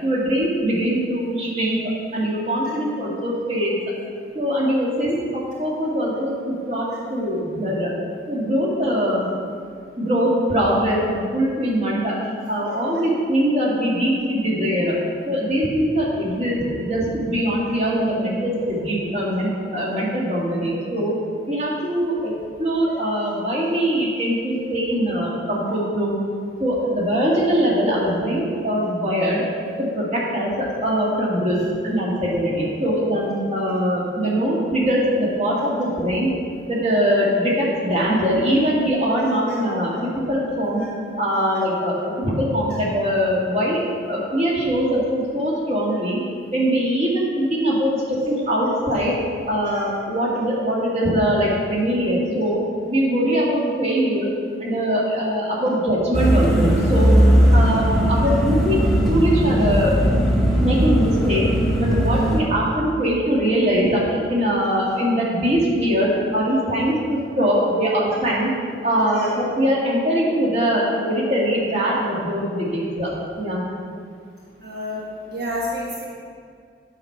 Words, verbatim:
your dreams begin to shrink and your confidence also fades. So, and your sense of purpose also starts to blur. So, growth, uh, growth, progress, fulfillment, uh, all these things are we deeply desire. So, these things are exist just beyond your uh, mental stability, uh, men- uh, mental boundary. So, we have to explore uh, why we tend to stay in uh, comfort zone. So, at the biological level, our brains are wired to protect us uh, from risk and uncertainty. So, the, uh, the known triggers the part of the brain that uh, detects danger, even we are not in a physical form, uh, like a physical form. That uh, why uh, fear shows us so strongly when we even thinking about stepping outside uh, what it, what it is uh, like familiar. So we worry about failure and uh, uh, about judgment also. So uh, about moving foolish or uh, making mistakes, but what we often fail to realize that in uh, in that these fears are signs to stop. They are signs uh, that we are entering to the territory where the growth begins. Yeah. Uh, yeah, see,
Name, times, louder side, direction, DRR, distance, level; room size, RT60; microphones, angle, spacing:
voice 1, 0.0-3.8 4.3-7.9 8.3-9.3 10.0-12.1 12.5-15.0 15.3-21.2 21.5-22.3 22.6-26.2 26.6-29.4 29.8-36.3 36.7-40.8 41.2-43.8 44.0-46.2 46.5-49.2 49.5-52.6 52.9-54.3 54.6-57.1 57.5-59.9 60.6-61.5 61.8-68.5 68.8-73.1 73.4-73.7, equal, 40° right, -5 dB, 1.9 m, -22 dB
sound 1, 56.1-62.4, equal, ahead, 1.1 m, -18 dB
voice 2, 74.6-76.0, left 1 dB, 65° right, -5 dB, 1.2 m, -30 dB
9.4 x 4.6 x 5.7 m, 2.2 s
head